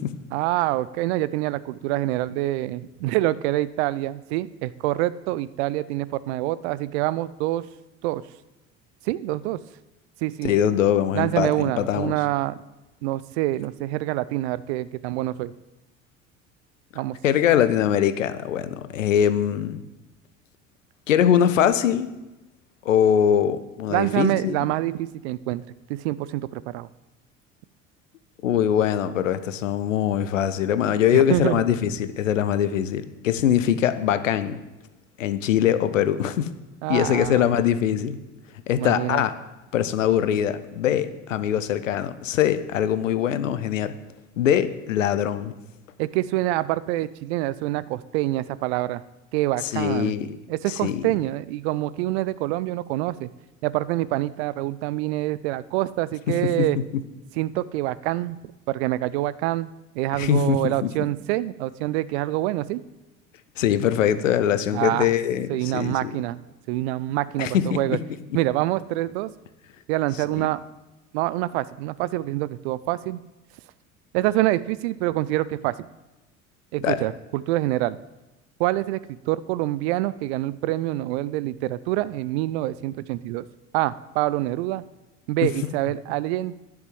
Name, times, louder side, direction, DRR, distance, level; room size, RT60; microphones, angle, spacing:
voice 1, 0.3-7.7 8.0-8.2 9.0-9.6 10.2-10.5 11.1-12.5 13.0-15.5 16.9-17.2 23.9-25.6 25.9-26.9 31.1-31.6 36.8-37.4 38.8-39.2 46.0-49.0 49.3-50.2 50.5-53.3 53.6-56.8 57.4-58.4 58.7-59.7 60.0-62.8 64.7-65.1 65.5-66.4 66.7-68.0 68.3-69.3 69.9-70.6 71.1-73.2 74.1-75.9 76.7-78.0 78.6-83.4 83.7-84.8 85.3-86.5, right 16 dB, 60° right, 17 dB, 0.6 m, -26 dB
voice 2, 10.4-11.5 11.8-12.1 17.2-19.8 21.1-22.1 22.8-24.7 28.4-34.6 35.2-36.5 36.9-38.2 38.7-39.3 39.7-43.9 44.4-45.5 49.6-50.4 50.7-51.1 56.3-56.7 56.9-57.0 60.1-60.9 63.6-66.0 67.4-67.8 70.3-70.5 76.8-77.0 85.4-85.5, left 10 dB, 75° left, 13 dB, 0.8 m, -22 dB
10.5 x 6.0 x 7.8 m, 1.0 s
figure-of-eight pair, 65°, 38 cm